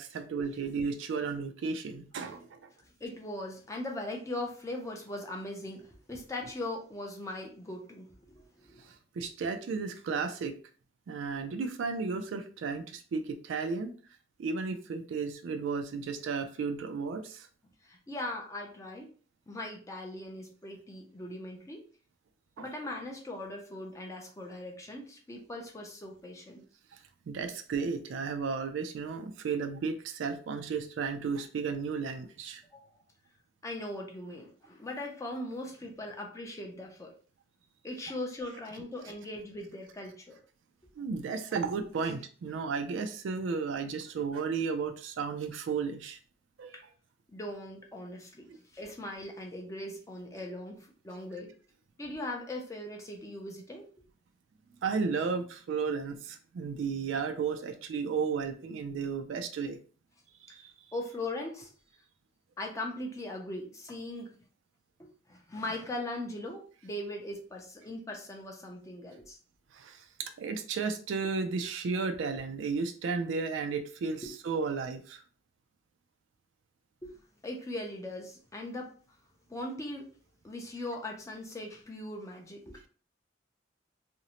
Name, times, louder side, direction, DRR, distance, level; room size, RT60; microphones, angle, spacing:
voice 1, 0.0-2.7 9.2-10.6 11.1-13.9 14.4-17.5 22.6-22.7 27.3-32.6 41.0-46.2 46.6-46.8 54.8-59.8 60.4-60.7 69.7-75.2, right 5 dB, 80° right, 8 dB, 0.3 m, -33 dB
voice 2, 3.0-8.8 17.8-19.1 19.5-21.8 22.6-26.6 32.7-32.9 33.6-37.1 37.8-40.4 46.7-46.8 47.3-51.5 52.0-53.9 60.5-60.6 60.9-61.7 62.6-64.3 65.0-69.4 74.2-74.3 77.0-77.2 77.4-79.0 79.5-80.1 80.4-82.8, left 1 dB, 15° left, 1 dB, 0.4 m, -40 dB
2.6 x 2.0 x 2.8 m, 0.39 s
head